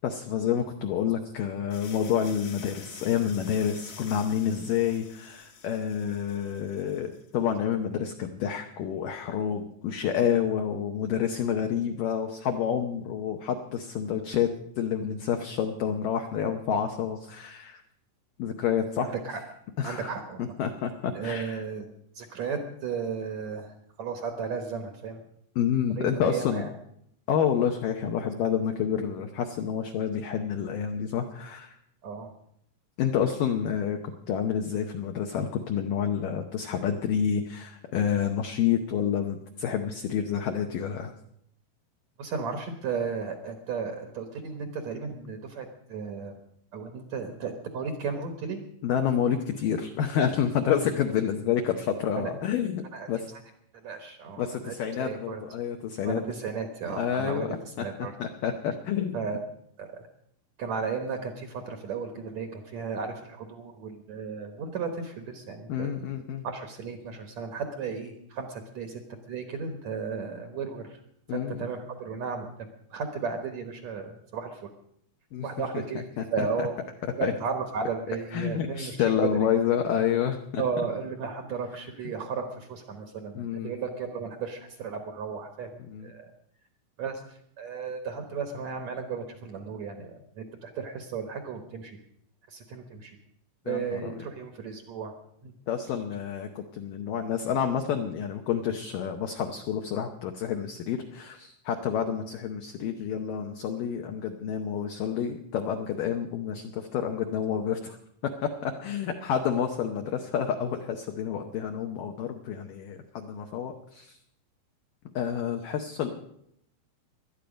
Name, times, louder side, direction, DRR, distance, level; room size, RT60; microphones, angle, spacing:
voice 1, 0.0-14.5 14.8-17.8 18.4-19.1 19.8-20.1 20.4-21.6 25.6-26.7 27.3-31.8 33.0-41.1 48.8-52.8 53.1-53.3 54.4-56.2 57.0-57.5 57.8-57.9 58.2-59.3 65.7-66.4 71.3-71.6 75.3-75.5 75.7-76.7 77.2-77.3 78.3-80.6 83.4-83.7 85.8-86.1 93.7-94.1 95.7-108.0 108.2-114.2 115.2-116.2, left 8 dB, 80° left, 5 dB, 1.9 m, -29 dB
Magic Chaos Attack, 1.7-7.4, left 6 dB, 65° left, 1.6 m, -48 dB
voice 2, 19.0-19.4 19.8-20.6 21.1-21.9 22.1-25.2 25.9-26.7 32.0-32.3 42.2-46.3 46.7-48.6 52.2-52.3 52.9-53.1 53.8-55.4 56.0-58.1 59.1-59.4 59.8-60.1 60.6-65.9 66.4-69.0 69.3-71.0 71.3-72.5 72.9-74.7 75.4-76.1 76.3-76.8 77.2-79.0 79.4-79.5 80.6-85.7 86.0-86.3 87.0-92.0 92.5-93.2 93.6-95.1 95.4-95.5, right 5 dB, 75° right, 5 dB, 1.6 m, -34 dB
18.5 x 12.0 x 5.2 m, 0.74 s
omnidirectional pair, 5.1 m